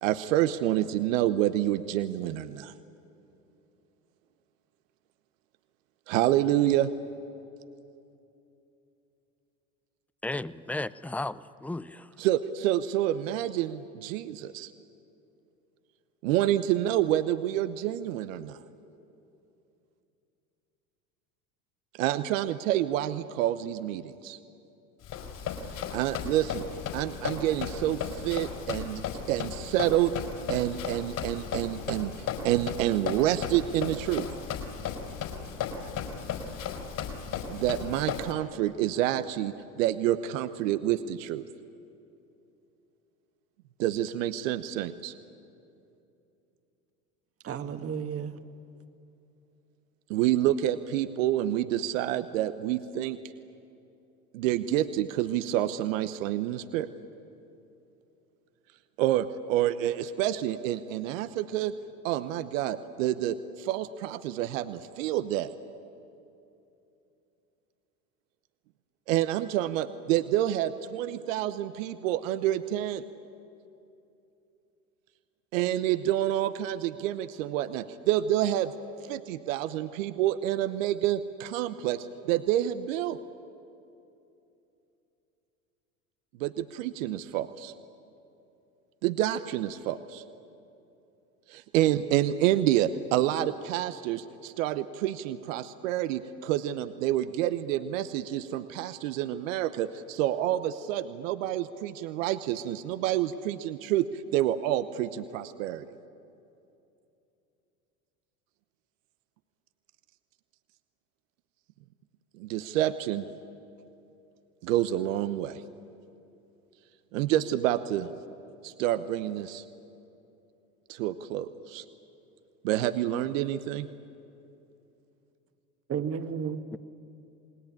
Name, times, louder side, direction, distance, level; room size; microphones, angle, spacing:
voice 1, 0.0-2.7 6.1-6.9 12.2-14.7 16.2-18.6 21.9-24.4 25.9-26.6 26.9-30.1 30.5-32.1 32.4-34.3 37.5-41.4 43.8-45.1 50.1-53.2 54.3-56.9 59.0-61.7 62.0-65.5 69.1-73.0 75.5-78.7 79.0-83.2 86.4-87.7 89.0-90.2 91.5-104.1 104.3-105.9 112.4-113.3 114.6-115.6 117.1-118.1 118.6-119.6 120.9-121.8 122.6-123.9, right 13 dB, 70° right, 1.0 m, -28 dB
voice 2, 10.2-12.1, left 2 dB, 5° left, 0.5 m, -34 dB
Run, 25.0-38.3, left 7 dB, 50° left, 4.6 m, -35 dB
voice 3, 47.4-48.4 125.9-126.7, right 7 dB, 35° right, 1.7 m, -33 dB
29.0 x 20.0 x 8.8 m
hypercardioid pair, 85°, 40 cm